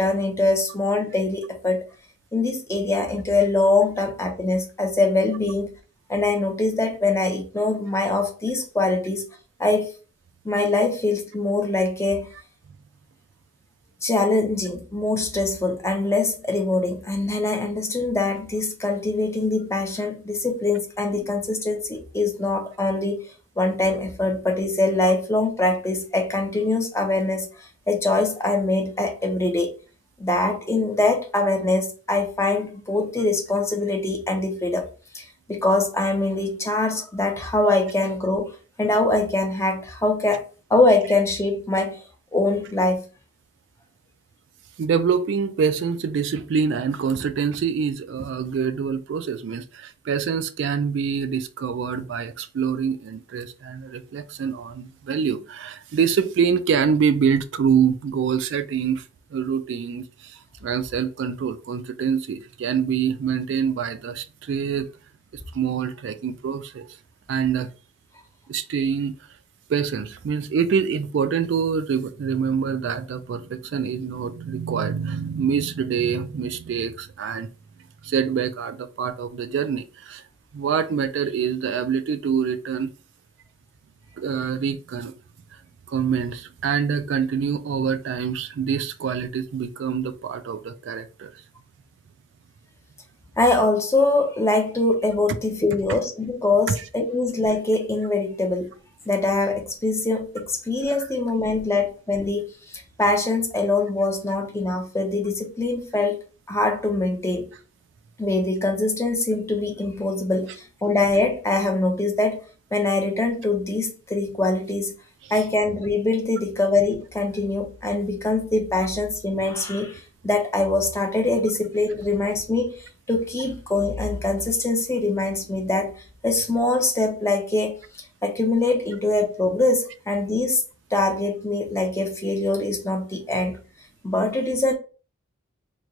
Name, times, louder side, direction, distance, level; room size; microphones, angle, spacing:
voice 1, 0.0-1.8 2.3-5.7 6.1-9.3 9.6-9.9 10.4-12.3 14.0-23.3 23.6-27.5 27.9-29.7 30.2-34.9 35.1-38.5 38.8-40.4 40.7-42.0 42.3-43.0 93.4-98.7 99.1-106.2 106.5-107.5 108.2-112.4 112.7-114.9 115.3-122.8 123.1-127.8 128.2-130.6 130.9-133.6 134.0-134.7, left 2 dB, 15° left, 0.5 m, -23 dB
voice 2, 44.8-59.1 59.3-64.9 65.3-66.9 67.3-67.7 68.5-69.2 69.7-77.5 78.0-80.2 80.5-82.9 84.2-85.1 85.9-91.3, right 7 dB, 65° right, 0.3 m, -25 dB
3.1 x 2.2 x 3.7 m
head